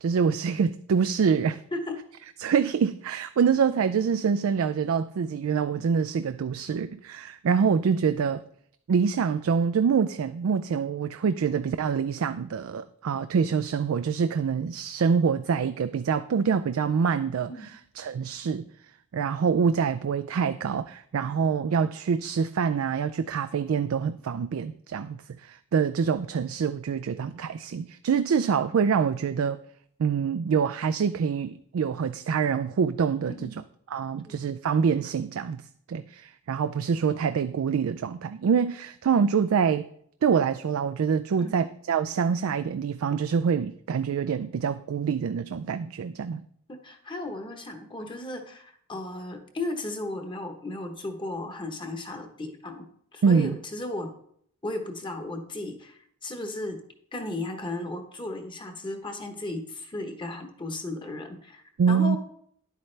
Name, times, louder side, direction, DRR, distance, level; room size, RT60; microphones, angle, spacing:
voice 1, 0.0-1.6 2.4-8.4 8.9-17.5 18.0-18.7 19.1-29.6 30.0-33.5 33.9-39.9 40.2-46.4 53.2-53.6 61.8-62.2, right 6 dB, 80° right, 11 dB, 0.4 m, -25 dB
voice 2, 1.7-2.0 17.5-17.7 33.3-33.5 34.3-34.4 41.4-41.5 46.8-54.1 54.6-56.8 57.1-62.2, left 2 dB, 25° left, 5 dB, 1.0 m, -35 dB
10.5 x 8.3 x 3.3 m, 0.66 s
head